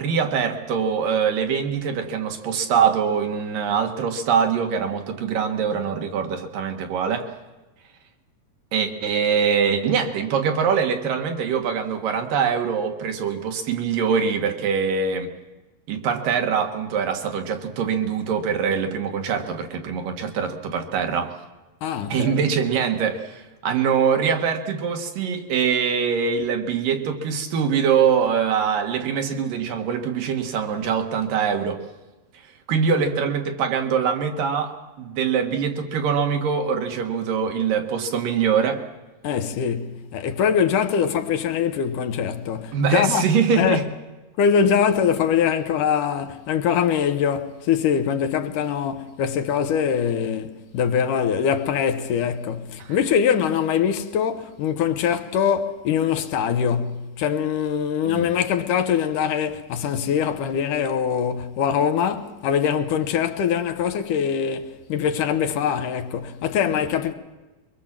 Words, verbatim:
riaperto eh, le vendite perché hanno spostato in un altro stadio che era molto più grande, ora non ricordo esattamente quale. E, e niente, in poche parole, letteralmente io pagando quaranta euro ho preso i posti migliori perché il parterra appunto era stato già tutto venduto per il primo concerto, perché il primo concerto era tutto parterra. Ah, E ok. invece niente, hanno riaperto i posti e il biglietto più stupido, eh, le prime sedute, diciamo, quelle più vicine, stavano già a ottanta euro. Quindi io letteralmente pagando la metà del biglietto più economico ho ricevuto il posto migliore. Eh sì, eh, e quello già te lo fa piacere di più il concerto. Beh, Già, sì. eh, quello già te lo fa vedere ancora, ancora meglio. Sì, sì, quando capitano queste cose eh, davvero le, le apprezzi, ecco. Invece io non ho mai visto un concerto in uno stadio. Cioè, mm, non mi è mai capitato di andare a San Siro per dire o, o a Roma a vedere un concerto ed è una cosa che mi piacerebbe fare, ecco. A te è mai capitato?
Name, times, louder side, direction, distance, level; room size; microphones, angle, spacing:
voice 1, 0.0-7.3 8.7-15.3 15.9-21.3 22.1-31.8 32.7-38.8 42.7-43.8 52.8-53.0 58.1-58.3, right 6 dB, 75° right, 3.3 m, -23 dB
voice 2, 21.8-22.4 39.2-43.3 43.6-43.8 44.4-67.1, left 8 dB, 75° left, 2.5 m, -23 dB
23.5 x 22.0 x 7.4 m
omnidirectional pair, 3.9 m